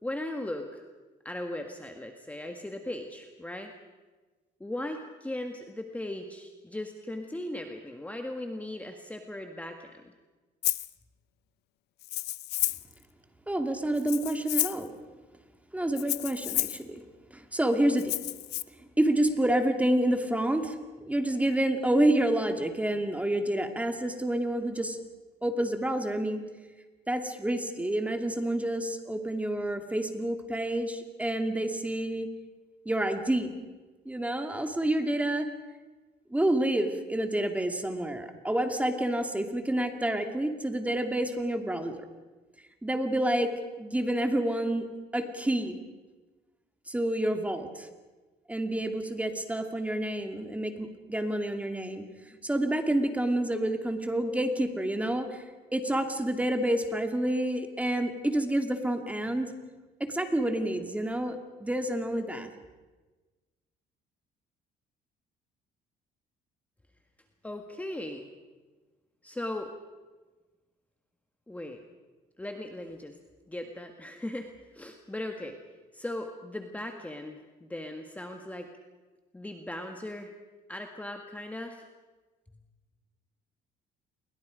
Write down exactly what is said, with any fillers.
When I look at a website, let's say, I see the page, right? Why can't the page just contain everything? Why do we need a separate backend? Oh, that's not a dumb question at all. No, it's a great question, actually. So here's the deal. If you just put everything in the front, you're just giving away your logic and or your data access to anyone who just opens the browser. I mean, that's risky. Imagine someone just open your Facebook page and they see your I D. You know, also your data will live in a database somewhere. A website cannot safely connect directly to the database from your browser. That would be like giving everyone a key to your vault and be able to get stuff on your name and make get money on your name. So the backend becomes a really controlled gatekeeper, you know? It talks to the database privately and it just gives the front end exactly what it needs, you know? This and only that. Okay, so wait, let me let me just get that. But okay, so the backend then sounds like the bouncer at a club, kind of.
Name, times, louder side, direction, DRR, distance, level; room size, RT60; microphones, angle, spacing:
voice 1, 0.0-0.8 1.2-3.7 4.6-10.1 67.4-68.3 69.2-69.7 71.5-71.8 72.4-73.2 73.5-75.6 75.9-78.7 79.3-80.3 80.7-81.8, left 1 dB, 10° left, 4 dB, 1.8 m, -38 dB
Rattle (instrument), 10.6-10.9 12.0-12.9 14.0-14.9 16.0-16.8 18.0-18.6, left 16 dB, 80° left, 0.8 m, -31 dB
voice 2, 13.5-14.9 15.7-17.0 17.3-18.1 19.0-20.8 21.0-25.0 25.4-26.4 27.1-32.3 32.9-33.5 34.1-35.5 36.3-42.0 42.8-45.8 46.9-47.9 48.5-52.1 52.4-59.5 60.0-61.4 61.6-62.5, right 1 dB, 10° right, 6 dB, 2.4 m, -28 dB
29.0 x 22.5 x 5.1 m, 1.3 s
cardioid pair, 110°, 17 cm